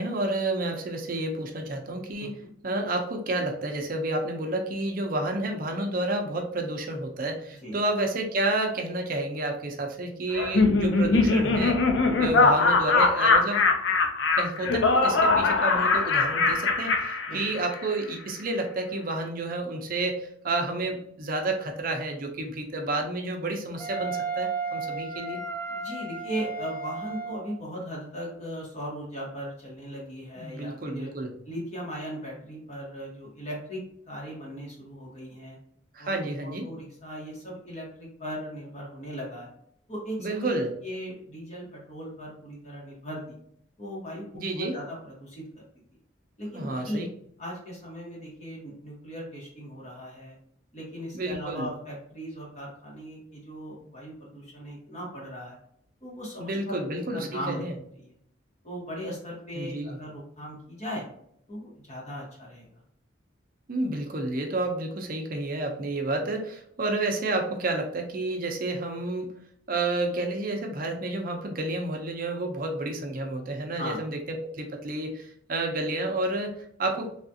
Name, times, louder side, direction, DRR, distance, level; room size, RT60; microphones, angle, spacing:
voice 1, 0.0-11.8 12.2-13.6 14.4-25.4 30.4-31.3 35.9-36.7 40.2-40.7 44.3-44.8 46.5-47.1 51.1-51.7 56.4-57.7 59.6-60.0 63.7-69.4 69.7-77.1, right 2 dB, 45° right, 3 dB, 0.5 m, -30 dB
voice 2, 2.2-2.5 7.6-7.7 17.3-17.4 25.7-31.1 31.5-35.6 36.0-39.5 39.9-40.5 40.8-43.4 43.8-45.7 46.4-47.1 47.4-50.4 50.7-55.6 56.0-56.8 57.1-57.6 58.0-58.1 58.6-61.0 61.5-62.8 73.8-74.0, equal, 35° left, -5 dB, 1.0 m, -38 dB
Laughter, 10.3-17.8, left 3 dB, 65° left, 0.5 m, -22 dB
Wind instrument woodwind instrument, 23.8-27.6, right 4 dB, 10° left, 0.5 m, -33 dB
3.4 x 2.4 x 2.7 m, 0.69 s
head